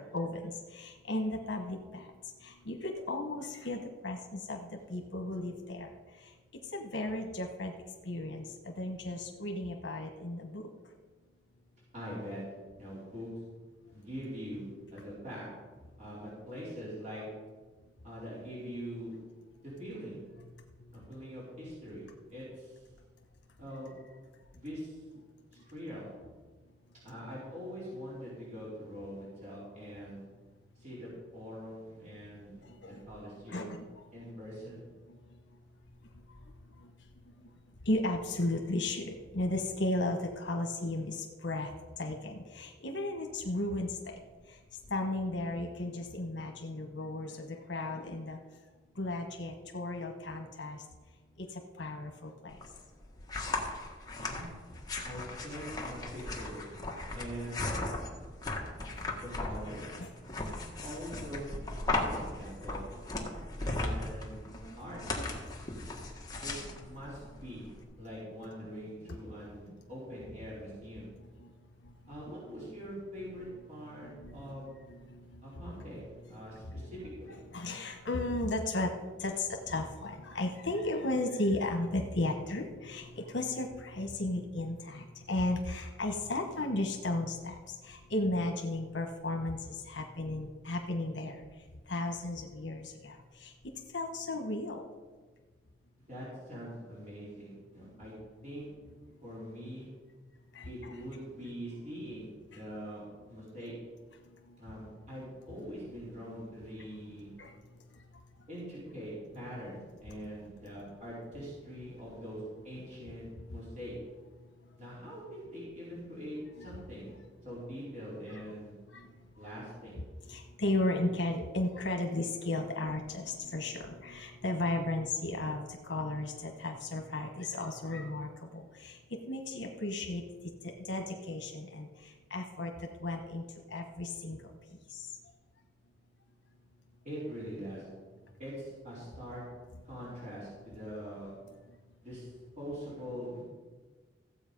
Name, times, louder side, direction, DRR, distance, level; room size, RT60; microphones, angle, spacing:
voice 1, 0.0-2.1 2.4-5.9 6.7-7.7 8.1-8.4 8.8-10.7 32.8-33.0 33.5-33.8 34.2-34.3 37.9-41.7 42.0-44.2 44.9-48.4 49.0-50.8 51.8-52.6 59.9-60.1 74.0-74.3 74.9-75.2 77.5-78.9 79.2-87.5 87.8-89.6 89.9-91.4 91.9-93.1 93.4-93.5 93.9-94.8 100.5-100.7 107.4-107.5 116.6-116.7 118.9-119.0 120.3-129.0 129.3-130.2 130.6-131.9 132.3-132.7 133.0-133.4 133.7-134.4 134.9-135.1, left 2 dB, 80° left, 4 dB, 1.2 m, -34 dB
voice 2, 11.9-12.4 12.8-13.3 13.9-15.5 16.0-17.2 18.0-19.2 19.6-20.2 20.9-22.8 23.6-23.9 24.5-25.0 25.7-26.1 27.0-30.2 30.8-33.8 34.1-34.8 54.2-54.5 55.0-57.6 59.2-59.8 60.8-61.5 61.8-62.8 63.6-64.4 64.8-65.0 66.4-67.7 68.0-71.1 72.1-74.7 75.4-77.4 96.1-98.1 98.4-98.7 99.2-99.9 100.7-103.7 104.6-107.3 108.5-113.9 114.8-117.2 117.4-118.8 119.4-120.0 137.0-137.8 138.4-139.4 139.8-141.3 142.0-143.4, equal, 40° right, -8 dB, 4.6 m, -43 dB
sound 1, 52.5-67.8, left 2 dB, 20° left, 1.6 m, -37 dB
15.0 x 8.0 x 5.3 m, 1.4 s
head